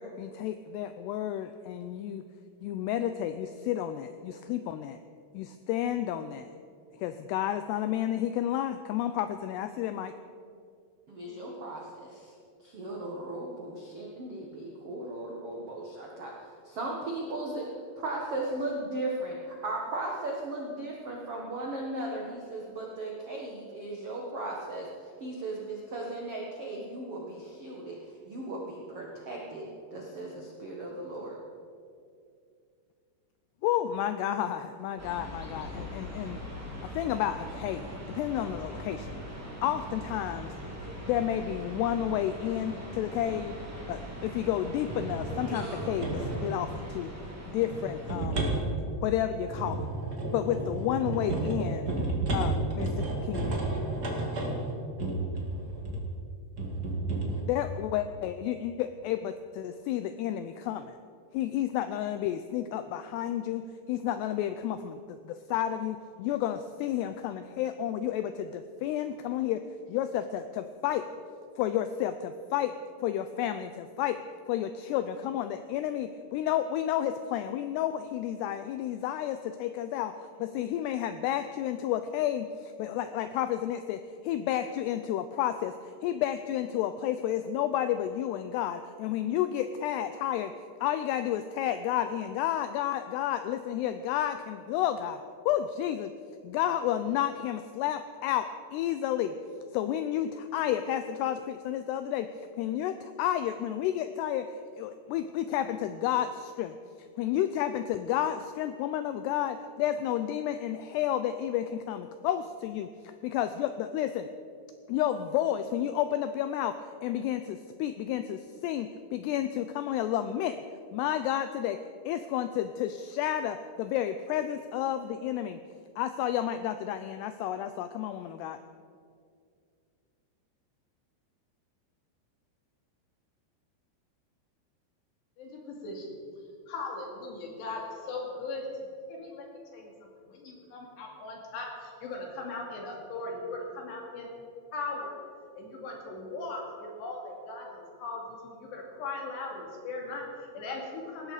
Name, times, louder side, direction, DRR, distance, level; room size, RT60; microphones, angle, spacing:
voice 1, 0.0-2.2 2.6-5.0 5.3-6.5 7.0-10.1 33.6-36.4 36.8-39.2 39.6-40.5 41.1-43.6 43.9-47.1 47.5-48.5 49.0-49.9 50.3-51.9 52.3-53.6 57.4-61.0 61.3-71.1 71.6-72.7 73.0-74.2 74.5-80.1 80.4-90.5 90.8-95.2 95.5-96.1 96.4-99.3 99.7-102.3 102.6-106.8 107.2-114.3 114.9-120.6 120.9-121.8 122.1-125.6 126.0-128.6, left 11 dB, 85° left, 10 dB, 2.4 m, -31 dB
voice 2, 11.1-12.3 12.6-16.3 16.6-17.7 18.0-28.0 28.2-31.4, right 2 dB, 85° right, -1 dB, 1.3 m, -37 dB
sound 1, 35.0-48.2, equal, 5° right, 2.2 m, -41 dB
sound 2, 44.9-46.5 47.6-56.1 56.6-57.4, right 2 dB, 45° right, 1.3 m, -32 dB
voice 3, 135.4-136.1 136.7-138.7 139.1-139.5 139.7-139.9 140.3-144.3 144.7-145.2 145.5-151.3, left 3 dB, 65° left, 0 dB, 4.4 m, -38 dB
19.0 x 14.0 x 5.0 m, 2.3 s
omnidirectional pair, 5.4 m